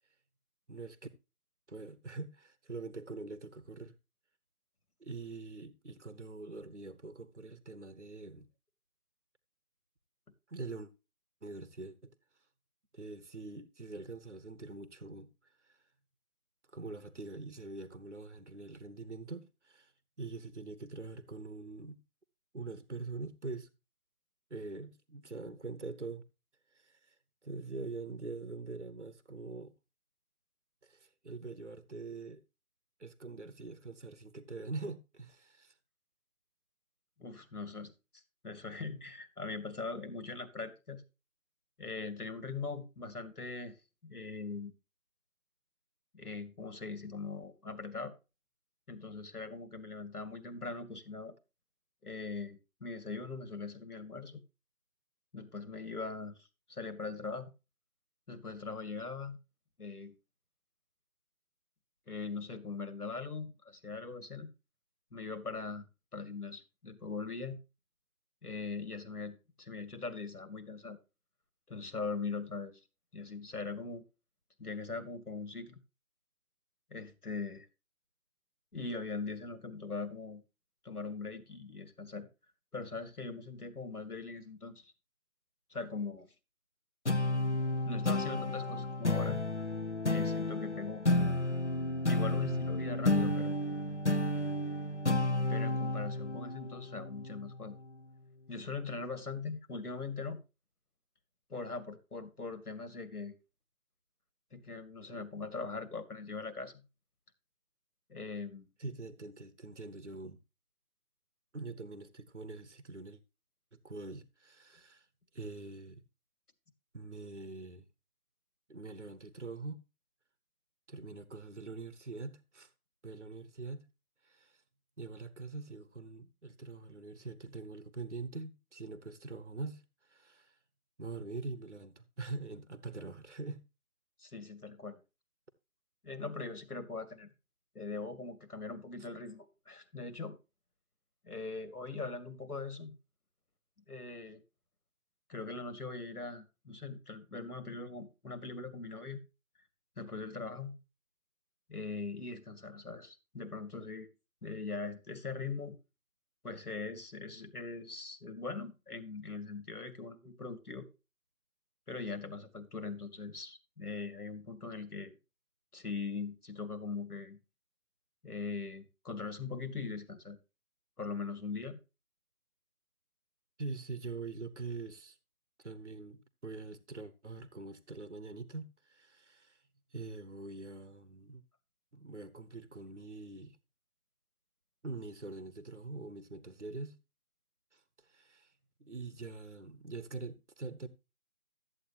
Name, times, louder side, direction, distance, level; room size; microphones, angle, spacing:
voice 1, 0.7-1.1 1.7-3.9 5.0-8.5 10.5-10.9 11.4-12.1 12.9-15.3 15.6-15.8 16.7-19.9 20.2-22.0 22.5-23.7 24.5-26.2 26.7-27.1 27.4-29.7 30.8-32.4 33.0-35.7 108.8-110.4 111.5-113.2 113.7-115.1 115.3-116.0 116.9-117.9 118.7-119.8 120.9-122.7 123.0-123.9 124.2-124.6 125.0-130.5 131.0-133.6 173.6-175.2 175.6-179.6 179.9-181.4 181.9-183.6 184.8-187.0 187.7-188.5 188.8-190.9, right 3 dB, 50° right, 1.0 m, -44 dB
voice 2, 37.2-41.0 41.8-43.7 44.0-44.7 46.1-48.1 48.9-51.3 52.0-54.4 55.3-57.5 58.3-59.4 59.8-60.1 62.1-64.5 65.1-65.9 66.1-67.6 68.4-71.0 71.7-72.8 73.1-74.0 74.6-75.8 76.9-77.7 78.7-80.4 80.8-82.3 82.7-84.9 85.7-86.3 87.9-89.4 90.1-91.4 92.1-93.6 95.5-97.8 98.5-100.4 101.5-103.3 104.5-106.8 108.1-108.7 134.2-135.0 136.0-137.3 137.7-140.4 141.2-143.0 143.9-144.4 145.3-149.2 150.0-150.8 151.7-154.1 154.4-155.8 156.4-160.9 161.9-165.1 165.7-167.4 168.2-170.4 171.0-171.8, left 4 dB, 75° left, 2.3 m, -41 dB
sound 1, 87.1-97.9, left 2 dB, 50° left, 1.0 m, -32 dB
13.5 x 8.1 x 2.9 m
figure-of-eight pair, 180°, 45 cm